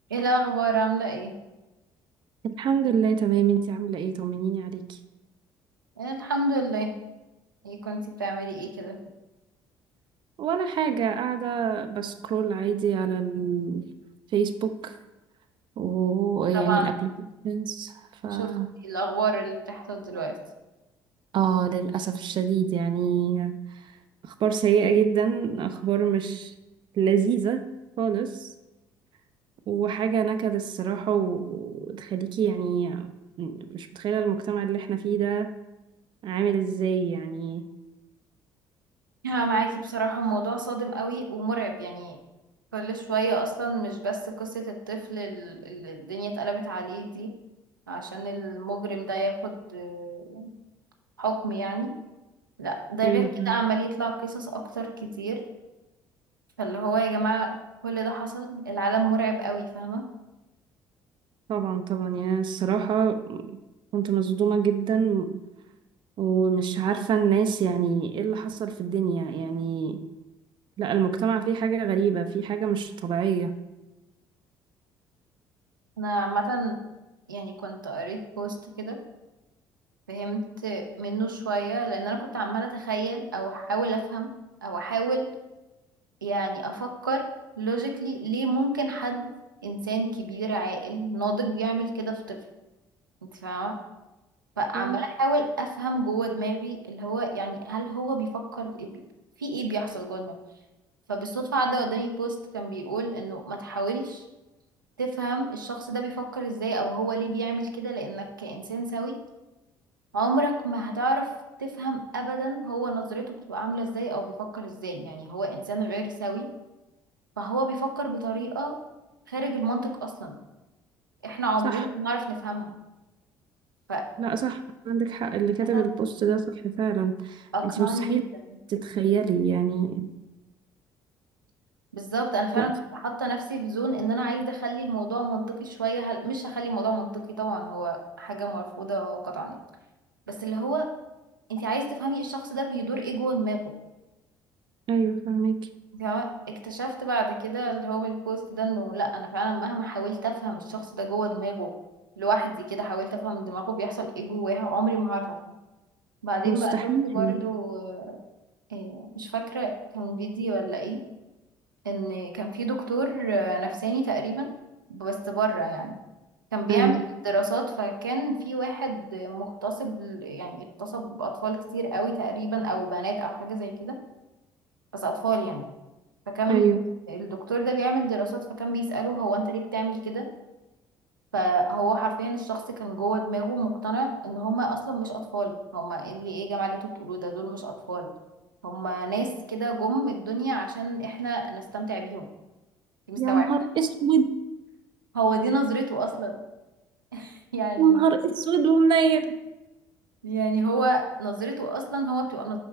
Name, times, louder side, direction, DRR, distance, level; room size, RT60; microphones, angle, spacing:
voice 1, 0.1-1.3 6.0-6.9 7.6-9.0 16.5-16.9 18.3-18.5 18.8-20.3 39.2-42.2 42.7-47.3 47.9-50.5 51.2-51.9 52.6-55.4 56.6-57.5 57.8-60.0 76.0-76.8 77.3-79.0 80.1-84.3 84.6-85.3 86.2-87.2 87.6-89.3 89.6-92.4 93.4-93.7 94.6-99.0 99.4-100.3 101.1-104.2 105.0-109.2 110.1-111.3 111.6-116.5 117.4-118.8 119.3-120.4 121.2-122.7 123.9-124.0 125.7-125.8 127.5-128.2 131.9-139.6 140.3-140.9 141.5-143.6 146.0-151.7 152.2-155.3 156.2-158.2 158.7-161.0 161.8-164.5 164.9-165.9 166.5-166.9 167.2-174.0 174.9-175.6 176.3-176.7 177.1-180.2 181.3-188.1 188.6-192.3 193.1-193.5 195.1-196.4 197.1-198.0 200.2-202.6, right 3 dB, 90° right, 2 dB, 0.6 m, -29 dB
voice 2, 2.4-5.0 10.4-13.9 14.3-14.9 15.8-17.1 17.4-18.7 21.3-23.9 24.2-26.5 26.9-28.5 29.7-33.1 33.4-35.5 36.2-37.7 53.0-53.6 61.5-63.6 63.9-65.4 66.2-70.0 70.8-73.5 94.7-95.0 121.6-121.9 124.2-128.2 128.7-130.1 132.5-132.7 144.9-145.7 156.4-157.5 166.7-167.0 176.5-176.8 193.2-194.4 197.8-199.3, right 7 dB, 50° right, 9 dB, 0.5 m, -25 dB
6.1 x 5.3 x 4.6 m, 1.0 s
figure-of-eight pair, 50°, 10 cm